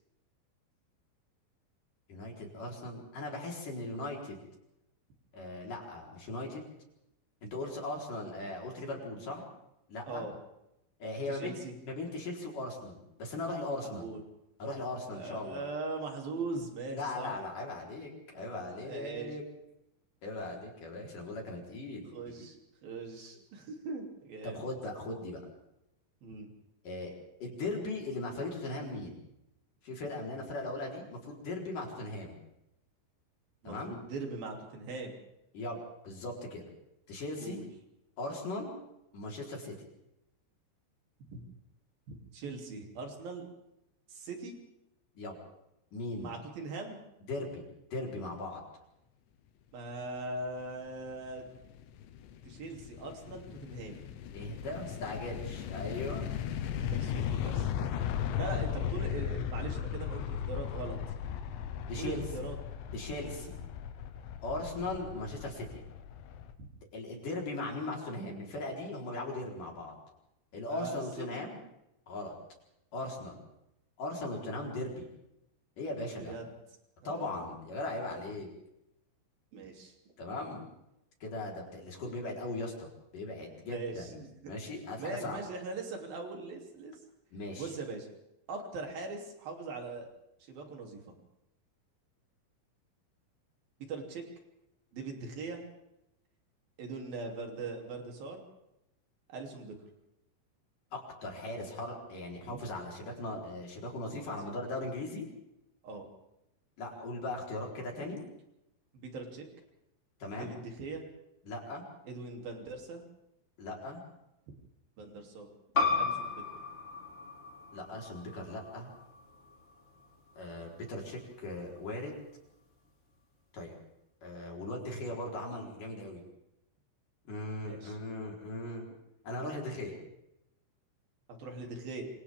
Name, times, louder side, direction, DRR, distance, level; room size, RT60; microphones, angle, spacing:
voice 1, 2.1-4.4 5.3-6.6 7.4-9.4 9.9-10.3 11.0-11.5 11.9-14.1 14.6-15.6 16.9-19.4 20.2-22.4 24.4-25.4 26.8-27.1 27.4-29.2 29.8-32.4 33.6-33.9 35.5-35.8 36.0-36.6 37.1-37.6 38.2-38.8 39.1-39.7 45.2-45.3 45.9-46.3 47.3-47.7 47.9-48.6 54.3-56.3 61.9-62.2 62.9-63.6 64.4-65.8 66.9-70.0 70.5-71.6 72.1-72.3 72.9-73.4 74.0-75.1 75.8-76.4 77.0-78.5 80.2-80.6 81.2-84.2 84.5-85.4 87.3-87.7 100.9-105.3 106.8-108.2 110.2-110.6 111.4-111.8 113.6-114.0 117.7-118.9 120.4-122.1 123.5-123.8 124.2-126.2 127.3-128.9 129.2-130.0, left 2 dB, 45° left, -1 dB, 5.5 m, -38 dB
voice 2, 11.3-11.7 13.8-14.2 15.0-17.4 18.7-19.4 22.1-24.7 26.2-26.5 33.6-35.1 37.4-37.6 41.3-41.4 42.3-43.5 44.1-44.6 46.2-47.0 49.7-51.4 52.4-54.0 56.9-57.7 58.4-61.0 62.0-62.6 66.6-66.7 70.7-71.0 71.3-71.4 76.2-76.6 77.0-77.4 79.5-80.0 83.7-84.5 85.0-87.0 87.5-88.1 88.5-90.1 90.4-91.1 93.9-94.2 94.9-95.6 96.8-98.4 99.3-99.8 102.4-102.6 104.3-104.5 105.8-106.1 108.9-109.4 110.3-111.1 112.0-113.1 115.0-115.5 116.0-116.4 127.6-128.0 131.3-132.0, right 3 dB, 50° right, 2 dB, 4.6 m, -41 dB
sound 1, 51.0-66.5, left 9 dB, 80° left, 3.4 m, -37 dB
sound 2, 115.7-120.9, left 4 dB, 20° left, 2.7 m, -35 dB
27.0 x 26.5 x 3.7 m, 0.86 s
omnidirectional pair, 5.6 m